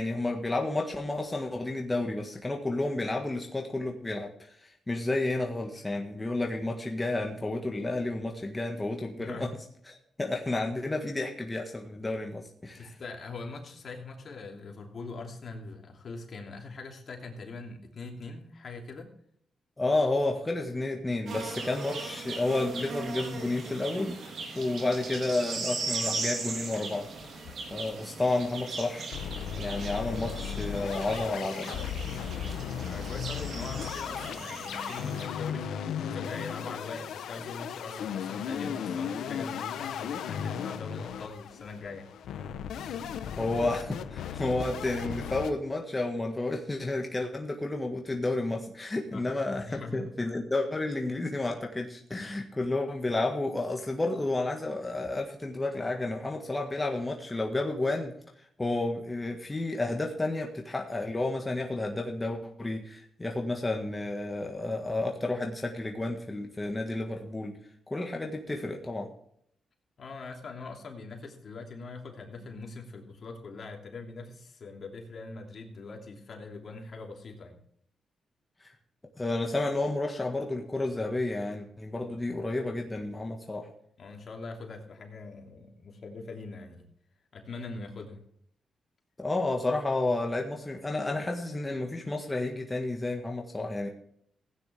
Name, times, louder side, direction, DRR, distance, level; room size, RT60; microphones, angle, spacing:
voice 1, 0.0-9.5 9.9-12.9 19.8-27.4 27.7-29.1 29.5-31.7 43.3-58.1 58.6-67.6 67.9-69.1 78.6-78.7 79.2-83.7 89.2-93.9, left 2 dB, 20° left, 2 dB, 1.6 m, -31 dB
voice 2, 9.2-9.5 12.7-19.1 32.8-42.1 49.1-49.2 49.6-50.1 70.0-77.6 84.0-86.9 87.3-88.2, left 3 dB, 55° left, 2 dB, 2.8 m, -42 dB
sound 1, 21.3-35.3, right 3 dB, 70° right, 3.3 m, -38 dB
sound 2, 27.2-27.9 28.3-28.4 28.6-28.7 29.1-45.5, left 8 dB, 90° left, 0.9 m, -36 dB
16.0 x 9.6 x 3.5 m, 0.67 s
cardioid pair, 90°, 0 cm